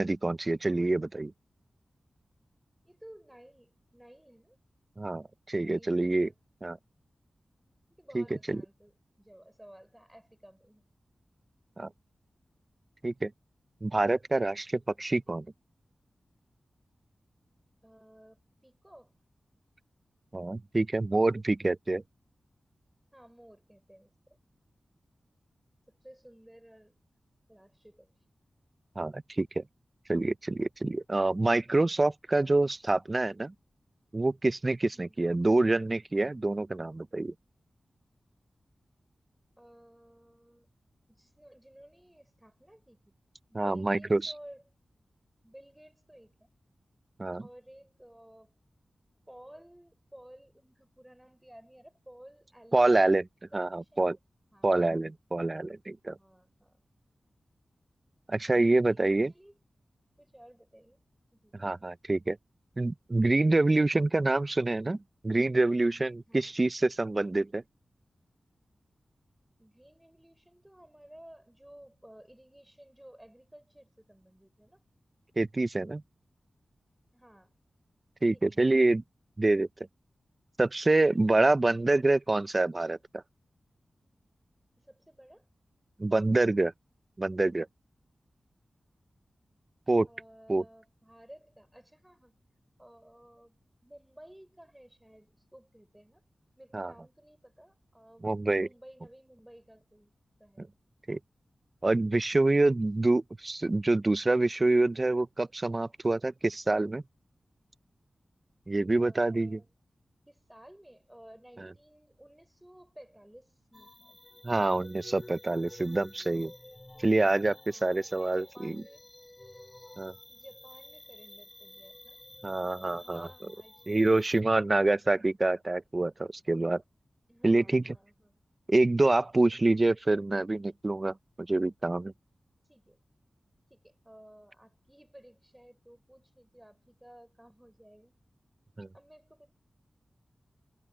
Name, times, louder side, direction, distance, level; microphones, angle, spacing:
voice 1, 0.0-1.3 5.0-6.3 6.6-6.8 8.1-8.6 11.8-11.9 13.0-13.3 13.8-15.5 20.3-22.0 29.0-29.6 30.1-33.5 34.1-37.3 43.5-44.3 47.2-47.4 52.7-53.2 53.5-54.2 54.6-56.2 58.3-59.3 61.6-62.4 62.8-65.0 65.2-67.6 75.4-76.0 78.2-79.0 79.4-79.7 80.6-83.0 86.0-86.7 87.2-87.7 89.9-90.1 90.5-90.6 96.7-96.9 98.2-98.7 100.6-100.7 101.1-101.2 101.8-107.0 108.7-109.6 114.4-116.5 117.0-118.8 120.0-120.1 122.4-123.3 123.9-126.8 127.4-127.8 128.7-132.1 138.8-138.9, right 2 dB, 25° right, 0.6 m, -26 dB
voice 2, 2.8-4.6 5.6-6.3 7.6-10.9 17.8-19.1 23.1-24.4 25.9-26.9 27.5-28.1 34.9-35.2 39.6-40.7 41.1-43.1 43.5-44.6 45.4-46.5 47.4-48.5 49.3-53.2 53.5-54.1 54.5-54.9 56.1-56.8 59.3-59.6 60.2-61.0 61.3-61.5 66.3-66.5 69.6-74.8 77.1-77.5 78.3-78.6 81.1-81.2 84.8-85.5 90.0-92.4 92.8-96.2 96.6-98.3 98.5-100.1 100.4-100.6 109.0-109.7 110.3-114.2 115.4-116.3 117.7-119.1 120.3-122.2 122.6-123.8 127.3-128.4 132.7-133.0 133.7-138.1 138.9-139.5, right 1 dB, 5° right, 5.6 m, -55 dB
sound 1, 113.7-124.4, left 1 dB, 15° left, 2.3 m, -52 dB
wide cardioid pair, 130°, 0 cm